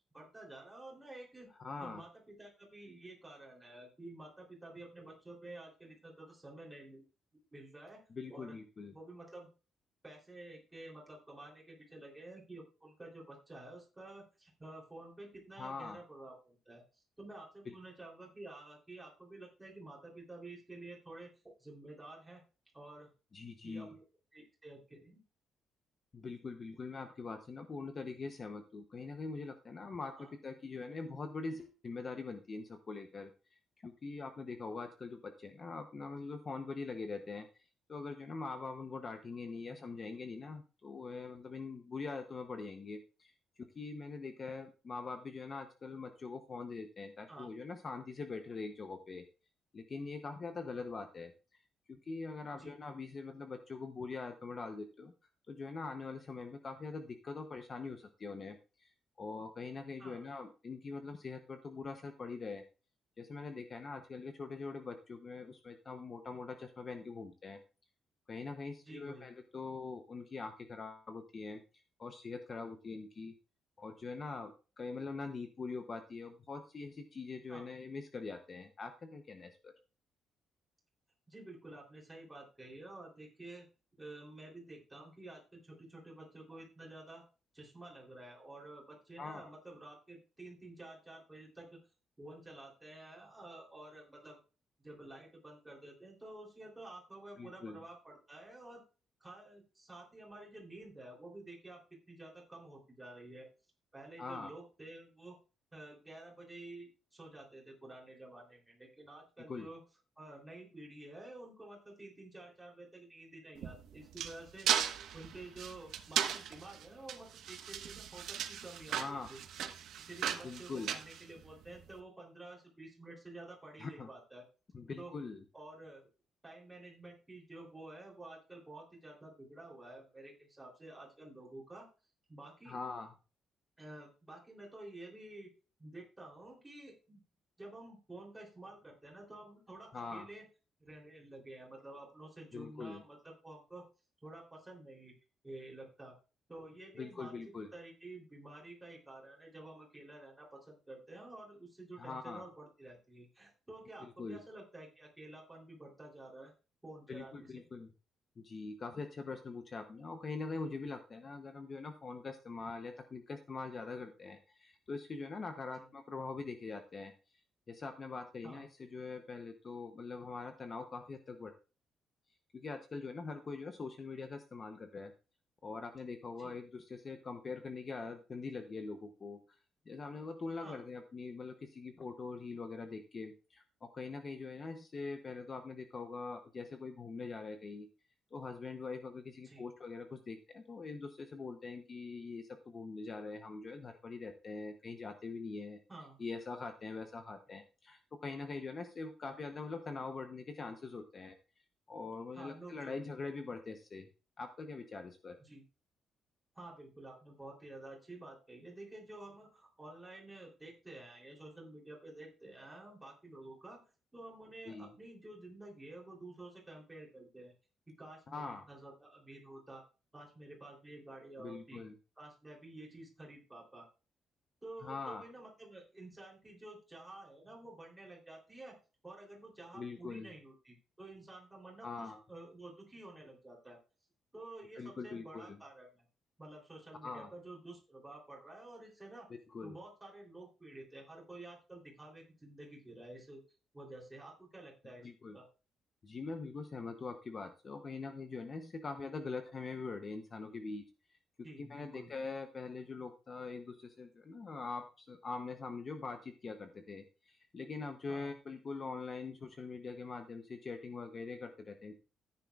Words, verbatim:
बढ़ता जा रहा है और ना एक अ, हाँ। माता-पिता का भी ये कारण है कि माता-पिता भी अपने बच्चों पे आजकल इतना ज़्यादा समय नहीं मिल मिल रहा है बिल्कुल, और बिल्कुल। वो भी मतलब पैसे के मतलब कमाने के पीछे लगे हैं कि उनका जो बच्चा है उसका अ, फ़ोन पे कितना गहरा हाँ। प्रभाव पड़ता है। तो मैं आपसे बिल पूछना चाहूँगा कि अ, कि आपको भी लगता है कि माता-पिता भी इसके लिए थोड़े ज़िम्मेदार हैं और जी, कि जी। अपने बच्चे की सेहत के लिए? बिल्कुल, बिल्कुल, मैं आपकी बात से ना पूर्ण तरीके से सहमत हूँ। कहीं न कहीं मुझे लगता है ना हाँ। माता-पिता की जो है ना ये बहुत बड़ी ज़िम्मेदारी बनती है इन सबको लेकर। क्योंकि आपने देखा होगा आजकल जो बच्चे हैं ना अपना मतलब फ़ोन पर ही लगे रहते हैं। तो अगर जो है ना माँ-बाप उनको डाँटेंगे नहीं या समझाएँगे नहीं ना, तो वो है मतलब इन बुरी आदतों में पड़ जाएँगे। क्योंकि मैंने देखा है माँ-बाप भी जो है ना आजकल बच्चों को फ़ोन दे देते हैं ताकि हाँ। वो जो है ना शांति से बैठे रहे एक जगह पे। लेकिन ये काफ़ी ज़्यादा गलत बात है। क्योंकि अगर आप जो है जी। ना अभी से मतलब बच्चों को बुरी आदतों में डाल देते हो, तो जो है ना आने वाले समय में काफ़ी ज़्यादा दिक्कत और परेशानी हो सकती है उन्हें। और कहीं न कहीं जो है हाँ। ना इनकी मतलब सेहत पर तो बुरा असर पड़ ही रहा है। जैसे मैंने देखा है ना आजकल के छोटे-छोटे बच्चों में उसमें इतना मोटा-मोटा चश्मा पहन के घूमते हैं। कहीं न कहीं इससे जी, जो है वही। पहले तो उनकी आँखें खराब होती हैं और सेहत खराब होती है इनकी और जो है ना कहीं मतलब ना नींद पूरी हो पाती है और बहुत सी ऐसी चीज़ें जो है ना हाँ। ये मिस कर जाते हैं। आपका क्या कहना है इस पर? जी, बिल्कुल, आपने सही बात कही है और देखिए अ, मैं भी देखता हूँ कि आजकल छोटे-छोटे बच्चों को इतना ज़्यादा चश्मा लग रहा है और बच्चे ना हाँ। मतलब रात के तीन तीन चार चार बजे तक फ़ोन चलाते हैं अ, और मतलब जब लाइट बंद कर देते हैं, तो उससे तो आँखों पे बुरा बिल्कुल। प्रभाव पड़ता है और खा साथ ही हमारी जो नींद है, वो भी देखिए आप कितनी ज़्यादा कम होती जा रही है। पहले जो हाँ। लोग थे, वो अ, ग्यारह बजे ही सो जाते थे पुराने ज़माने में, लेकिन आजकल बिल्कुल। जो अ, नई पीढ़ी है उनको मतलब तीन तीन चार चार बजे तक नींद ही नहीं आती। इसकी वजह से उनके जो मानसिक दिमाग है वो मतलब एक तरीके से फ़ोकस की कमी आ रही हाँ। थी। इसीलिए बच्चों को बिल्कुल। पढ़ने के लिए बोलते हैं तो वो पंद्रह से बीस मिनट से ज़्यादा पढ़ ही नहीं पाता है। तो बिल्कुल। और टाइम मैनेजमेंट की जो वो है वो आजकल बहुत ही ज़्यादा बिगड़ा हुआ है मेरे हिसाब से आजकल लोगों का। बाकी हाँ। अ, बाकी मैं तो ये भी देखता हूँ कि जब हम फ़ोन का इस्तेमाल करते हैं ना, तो हम थोड़ा हाँ। अकेले रहने लगे हैं, मतलब अपनों से जुड़ना बिल्कुल। मतलब वो हमको थोड़ा पसंद नहीं ये लगता। तो ये भी एक बिल्कुल, मानसिक बिल्कुल। तरह की बीमारी का ही कारण है, जब हम अकेला रहना पसंद करते हैं और उससे जो टेंशन है हाँ। और बढ़ती रहती है। तो क्या आपको भी बिल्कुल। ऐसा लगता है कि अकेलापन भी बढ़ता जा रहा है फ़ोन बिल्कुल, चलाने से? बिल्कुल। जी, काफ़ी अच्छा प्रश्न पूछा आपने और कहीं न कहीं मुझे भी लगता है ना अगर हम जो है ना फ़ोन का इस्तेमाल या तकनीक का इस्तेमाल ज़्यादा करते हैं, तो इसके जो है ना जी। नकारात्मक प्रभाव भी देखे जाते हैं। जैसे आपने बात करी ना हाँ। इससे जो है पहले तो मतलब हमारा तनाव काफ़ी हद तक बढ़ क्योंकि आजकल जो है ना हर कोई जो है सोशल मीडिया का इस्तेमाल कर रहा है और आपने देखा होगा जी। एक-दूसरे से कंपेयर करने की आदत गंदी लग गई है लोगों को। जैसे आपने कहा तुलना हाँ। करते हैं अपनी मतलब किसी की फ़ोटो, रील वगैरह देख के और कहीं न कहीं जो है ना इससे पहले तो आपने देखा होगा जैसे कोई घूमने जा रहा है कहीं, तो हस्बैंड-वाइफ अगर किसी की जी। पोस्ट वगैरह कुछ देखते हैं तो एक-दूसरे से बोलते हैं कि ये सब तो घूमने जा रहे हैं, हम जो है घर पर ही रहते हैं, कहीं जाते भी नहीं हैं, हाँ। ये ऐसा खाते हैं, वैसा खाते हैं। तो कहीं न कहीं जो है ना इससे काफ़ी ज़्यादा मतलब तनाव बढ़ने के चांसेस होते हैं। और मुझे हाँ, लगता है नोक-झोंक भी लड़ाई-झगड़े भी बढ़ते हैं इससे। आपका क्या विचार है इस पर? जी। हाँ, बिल्कुल, आपने बहुत ही ज़्यादा अच्छी बात कही है। देखिए, जो हम ऑनलाइन देखते हैं या सोशल मीडिया पे देखते हैं बाकी लोगों का, तो हम उन्हें जी। अपनी जो ज़िंदगी है, वो दूसरों से कंपेयर करते हैं कि काश मैं भी हाँ। इतना ज़्यादा अमीर होता, काश मेरे पास भी ये गाड़ियाँ होती, बिल्कुल। काश मैं भी ये चीज़ खरीद पाता। तो हाँ। तभी ना मतलब इंसान की जो चाह है ना, वो बढ़ने लग जाती है और अगर वो चाह पूरी बिल्कुल। नहीं होती, तो इंसान का मन ना खुश हाँ। अ, वो दुखी होने लग जाता है। तो ये बिल्कुल, सबसे बड़ा बिल्कुल। कारण है, मतलब सोशल मीडिया हाँ। का जो दुष्प्रभाव पड़ रहा है और इससे ना बिल्कुल। बहुत सारे लोग पीड़ित हैं। हर कोई आजकल दिखावे की ज़िंदगी जी रहा है इस वजह से। आपको क्या लगता है इस बिल्कुल। पर? जी, मैं बिल्कुल सहमत हूँ आपकी बात से और कहीं न कहीं जो है ना इससे काफ़ी ज़्यादा गलतफ़हमियाँ भी बढ़ रही हैं इंसानों के बीच। क्योंकि जी, मैंने बिल्कुल। देखा है पहले जो लोग था एक-दूसरे से जो है ना आपस आमने-सामने जो बातचीत किया करते थे। लेकिन अब जो है हाँ। बिल्कुल ऑनलाइन सोशल मीडिया के माध्यम से चैटिंग वगैरह करते रहते हैं।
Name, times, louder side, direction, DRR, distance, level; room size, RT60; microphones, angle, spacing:
voice 1, 0.1-1.5 1.8-7.0 7.5-8.0 8.3-8.6 8.9-9.5 10.0-22.4 22.7-23.1 23.6-24.0 24.3-25.2 30.1-30.3 39.6-39.7 47.3-47.5 52.5-52.8 60.0-60.2 68.8-69.3 77.5-77.7 81.3-83.7 84.0-87.2 87.5-91.8 92.2-94.4 94.8-98.8 99.2-103.5 103.9-105.4 105.7-109.8 110.2-119.4 120.0-124.4 125.0-125.1 125.5-126.1 126.4-131.9 132.3-132.8 133.8-135.5 135.8-137.2 137.6-140.4 140.8-143.9 144.2-145.1 145.4-146.2 146.5-147.4 147.7-156.5 156.8-157.6 165.7-165.9 168.4-168.6 176.4-176.6 180.6-180.8 189.4-189.6 195.9-196.2 202.3-202.9 205.4-205.6 206.5-213.8 214.1-217.5 218.0-219.9 220.1-221.8 222.2-223.9 224.6-228.8 229.0-233.8 234.3-236.0 236.4-239.3 239.6-245.4 251.4-252.1 258.1-258.3, right 2 dB, 10° right, -2 dB, 3.2 m, -51 dB
voice 2, 1.6-2.0 8.1-8.9 15.6-16.0 17.7-17.8 23.3-23.9 26.1-43.3 43.7-49.2 49.7-51.3 51.9-55.1 55.5-62.6 63.2-67.6 68.3-71.6 72.0-73.3 73.8-79.7 89.2-89.5 97.4-97.8 104.2-104.5 109.5-109.7 118.9-119.3 120.4-120.9 123.8-124.1 124.7-125.4 132.6-133.1 139.9-140.3 142.5-143.0 146.9-147.7 152.0-152.4 154.0-154.4 157.1-157.9 158.4-167.4 167.7-171.5 172.5-175.1 175.6-179.6 179.9-187.9 188.3-195.8 196.2-201.4 201.9-204.1 204.4-205.4 214.7-214.9 218.3-218.7 221.4-221.9 224.8-225.2 229.7-230.3 231.8-232.2 234.7-235.6 237.0-237.3 239.5-239.8 245.0-245.4 246.0-250.8 251.1-251.2 251.6-261.9, left 4 dB, 30° left, 7 dB, 0.7 m, -43 dB
sound 1, 113.6-121.8, right 9 dB, 80° right, 1.2 m, -37 dB
14.0 x 9.4 x 2.4 m, 0.34 s
cardioid pair, 170°, 0 cm